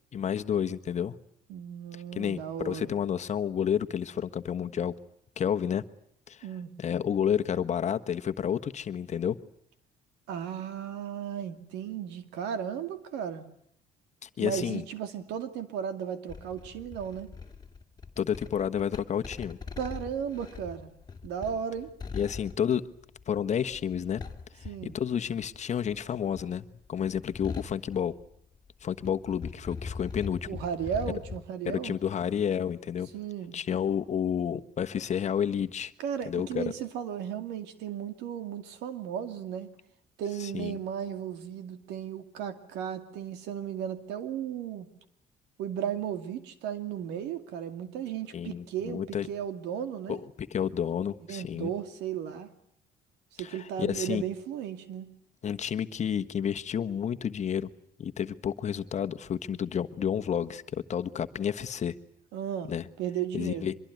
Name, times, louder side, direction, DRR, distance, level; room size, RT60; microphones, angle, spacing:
voice 1, 0.1-1.2 2.1-4.9 5.4-5.8 6.3-6.5 6.8-9.4 14.2-14.8 18.2-19.6 22.1-22.8 23.3-24.2 24.6-28.1 28.8-30.5 31.6-33.1 33.5-35.9 36.3-36.6 40.4-40.8 48.3-49.3 50.1-51.7 53.4-54.2 55.4-57.7 58.0-61.9 62.7-62.9 63.3-63.8, left 8 dB, 45° left, 10 dB, 1.3 m, -30 dB
voice 2, 1.5-2.9 6.4-6.7 10.3-13.5 14.4-17.3 19.8-20.9 21.2-21.9 24.6-25.0 30.5-32.0 33.1-33.6 36.0-39.7 40.2-44.9 45.6-50.2 51.3-52.5 53.3-55.1 62.3-63.7, right 9 dB, 90° right, 10 dB, 2.5 m, -35 dB
sound 1, 16.3-25.6 25.8-28.7 29.0-31.4, left 5 dB, 25° left, 2.4 m, -42 dB
24.5 x 22.5 x 9.4 m, 0.68 s
cardioid pair, 110°, 17 cm